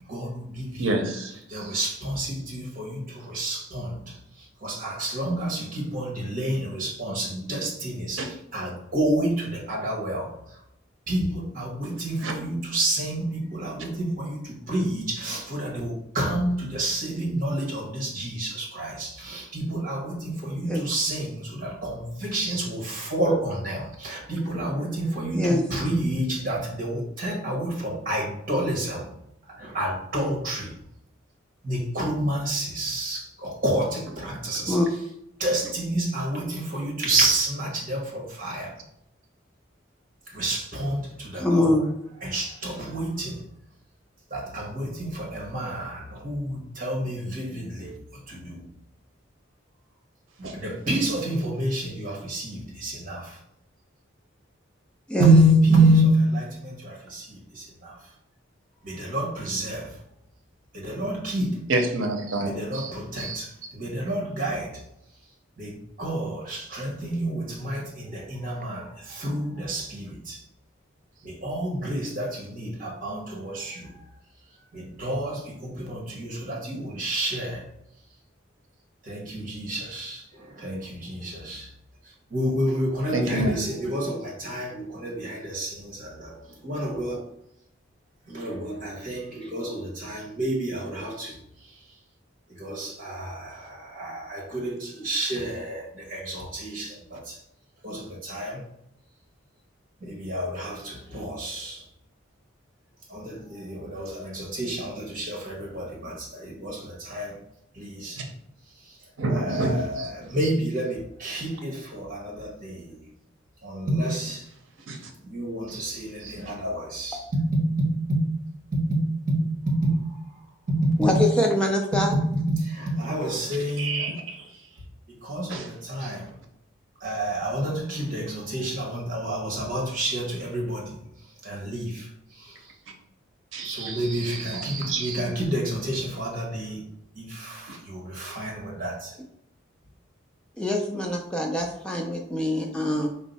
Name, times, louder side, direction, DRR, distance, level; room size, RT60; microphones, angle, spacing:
voice 1, 0.0-1.0 1.5-10.6 11.1-29.1 29.4-30.7 31.6-34.8 35.4-38.8 40.3-41.8 42.2-43.4 44.3-48.7 50.4-53.4 55.2-58.1 58.8-60.0 60.7-61.6 62.4-64.8 65.6-70.4 71.2-74.0 74.7-77.7 79.0-81.7 82.0-87.3 88.2-91.9 92.5-97.4 97.8-98.6 100.0-101.9 103.1-107.4 107.7-108.3 108.7-113.1 113.6-114.5 114.9-118.3 118.7-121.3 121.9-124.0 125.1-126.3 127.0-132.7 133.6-136.9 137.1-139.2, right 1 dB, 45° right, -1 dB, 1.2 m, -29 dB
voice 2, 0.8-1.7 8.2-8.3 12.2-12.3 22.5-22.6 34.4-34.6 47.8-48.0 50.4-50.6 61.7-63.4 83.1-83.6 109.2-110.1 114.9-115.1 115.7-115.9 116.2-116.5 123.8-124.7 125.5-125.7 126.0-126.2 133.5-135.2 137.7-137.8, right 2 dB, 85° right, 3 dB, 0.6 m, -29 dB
voice 3, 41.3-41.9 55.1-55.3 121.0-122.1 140.6-143.1, left 1 dB, 5° left, 1 dB, 0.3 m, -24 dB
4.5 x 2.0 x 4.0 m, 0.77 s
head